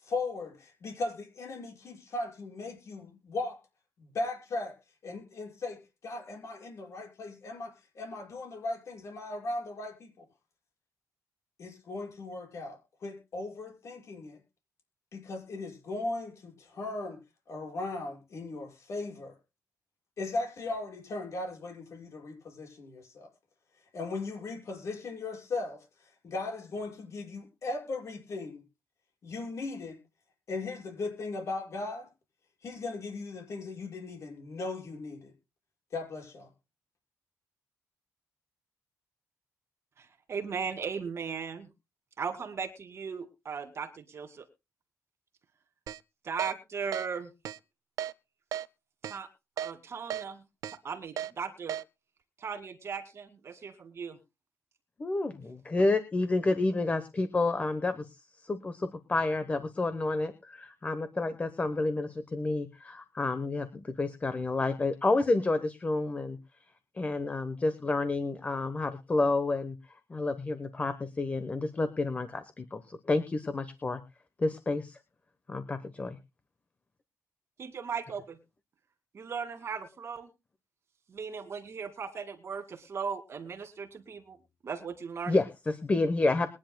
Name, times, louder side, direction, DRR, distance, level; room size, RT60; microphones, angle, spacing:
voice 1, 0.0-3.6 4.0-4.7 5.0-10.2 11.6-14.4 15.1-17.2 17.5-19.3 20.2-23.3 23.9-28.6 29.2-30.0 30.5-32.1 32.6-35.3 35.9-36.5, left 2 dB, 55° left, 1 dB, 6.2 m, -38 dB
voice 2, 40.0-41.7 42.2-44.5 46.2-47.3 49.0-49.3 49.6-51.8 52.4-54.2 77.6-78.4 79.1-80.3 81.1-84.4 84.6-85.4, right 6 dB, 50° right, 6 dB, 2.3 m, -37 dB
Keyboard (musical), 45.9-46.0 46.4-46.5 46.9-47.1 47.5-47.6 48.0-48.1 48.5-48.7 49.0-49.2 49.6-49.7 50.1-50.2 50.6-50.8 51.2-51.3 51.7-51.8, right 10 dB, 85° right, 0.5 m, -34 dB
voice 3, 55.0-66.4 67.0-69.8 70.1-74.0 74.4-75.0 75.5-76.2 85.3-86.5, left 2 dB, 25° left, 11 dB, 1.0 m, -30 dB
22.0 x 10.5 x 2.3 m, 0.28 s
cardioid pair, 130°, 6 cm